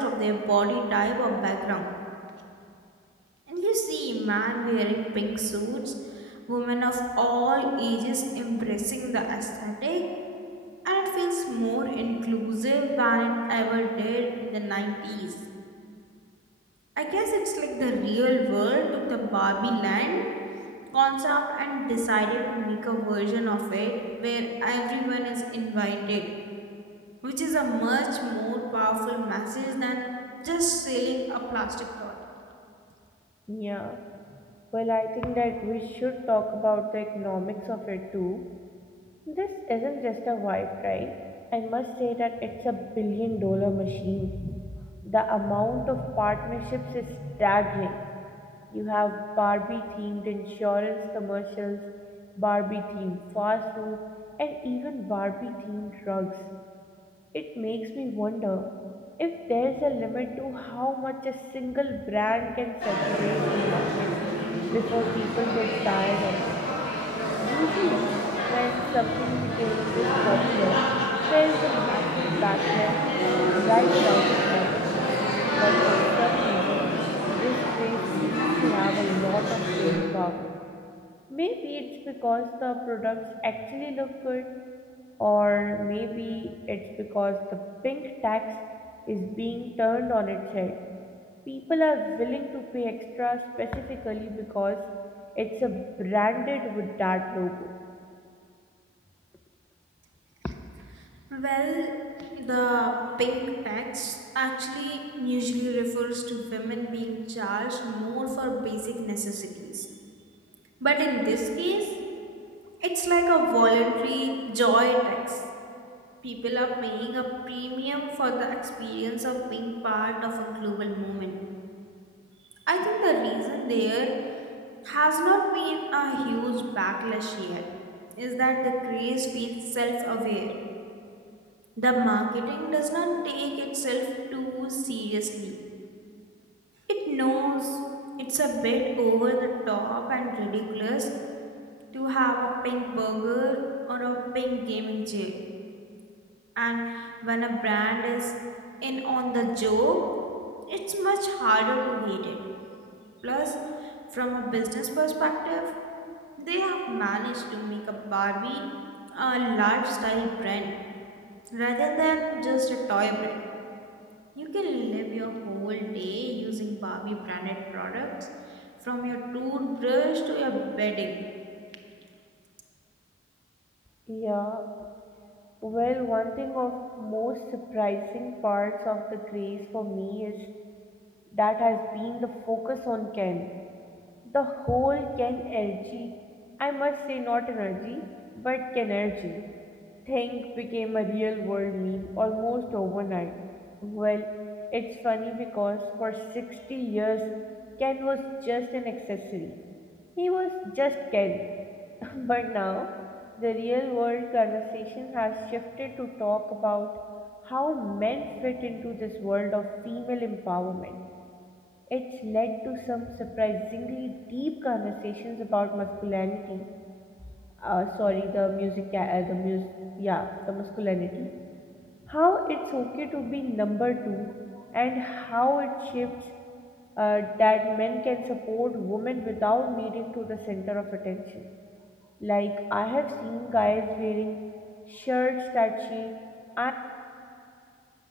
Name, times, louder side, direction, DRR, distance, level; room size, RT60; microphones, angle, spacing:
voice 1, 0.0-1.8 3.5-10.0 10.8-15.3 17.0-20.3 20.9-26.2 27.2-32.2 101.3-101.9 102.2-102.9 103.2-109.9 110.8-111.9 112.8-115.4 116.2-121.4 122.7-124.1 124.8-127.6 128.2-130.5 131.8-134.0 134.3-135.6 137.1-137.8 138.2-141.1 141.9-143.6 143.9-145.3 146.6-148.3 148.8-150.0 150.7-152.4 153.2-153.5 154.1-155.7 156.4-158.6 159.1-160.7 161.5-163.4 164.4-168.1 168.8-171.1, right 2 dB, 75° right, 4 dB, 0.8 m, -27 dB
voice 2, 33.5-34.0 34.7-38.4 39.3-41.1 41.5-44.6 45.0-48.1 48.7-51.8 52.4-54.0 54.4-56.3 57.3-58.7 59.2-64.1 64.7-66.6 67.4-68.1 68.5-71.0 71.3-73.0 73.5-74.8 75.6-76.9 77.3-80.5 81.3-84.5 85.2-88.4 89.1-90.7 91.5-94.8 95.4-97.7 174.1-174.6 175.6-180.4 181.3-183.5 184.3-186.1 186.6-188.0 188.3-189.4 190.1-193.3 193.8-194.3 194.7-196.4 196.7-197.2 197.8-199.5 200.2-201.4 202.0-202.9 203.4-206.9 207.5-210.9 211.9-216.7 217.6-219.6 220.0-221.3 222.1-224.3 224.7-226.1 227.0-231.4 232.2-234.4 234.9-236.1 236.6-236.7, left 1 dB, 10° left, 6 dB, 0.3 m, -28 dB
sound 1, 62.8-79.9, equal, 35° left, 2.0 m, -26 dB
9.8 x 5.0 x 6.8 m, 2.4 s
head